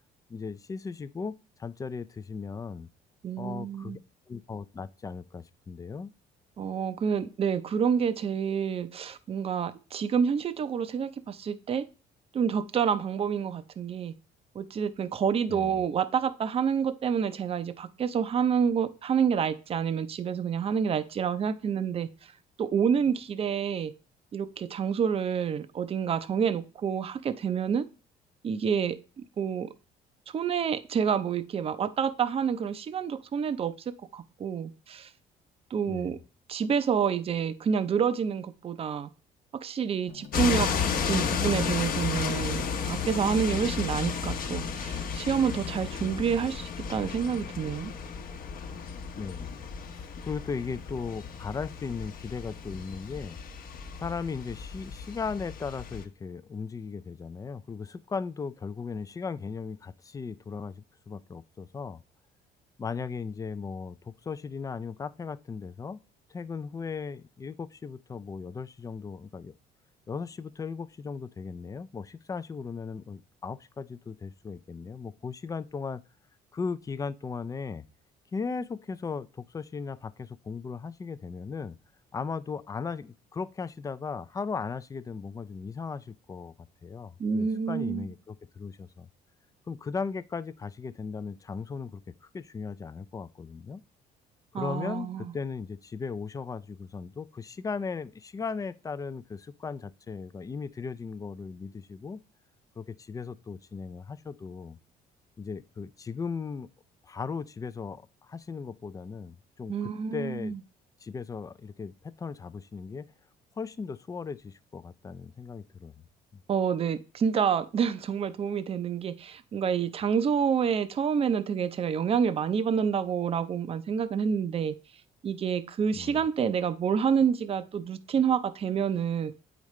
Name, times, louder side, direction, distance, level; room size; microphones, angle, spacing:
voice 1, 0.3-2.9 3.4-4.0 4.3-6.1 15.5-15.8 35.9-36.2 46.1-46.3 49.2-49.7 49.9-53.4 54.0-62.0 62.8-66.0 66.3-69.5 70.1-76.0 76.5-77.8 78.3-81.8 82.1-86.5 86.8-89.1 89.7-92.0 92.3-93.8 94.5-102.2 102.8-104.8 105.4-106.7 107.1-110.6 111.0-113.1 113.6-116.0 125.9-126.2, left 5 dB, 20° left, 0.4 m, -37 dB
voice 2, 3.2-4.0 6.6-11.8 12.3-14.1 14.5-22.3 22.6-23.9 24.3-27.8 28.4-29.0 29.4-29.7 30.3-33.7 34.1-35.1 35.7-36.2 36.5-39.1 39.5-40.7 41.1-47.9 87.2-88.1 94.5-95.3 109.7-110.6 116.5-124.7 125.2-129.3, right 7 dB, 35° right, 0.5 m, -28 dB
sound 1, 40.1-45.7, left 9 dB, 85° left, 0.7 m, -49 dB
sound 2, 40.3-56.0, left 6 dB, 55° left, 0.9 m, -33 dB
8.3 x 5.1 x 3.1 m
cardioid pair, 110°, 17 cm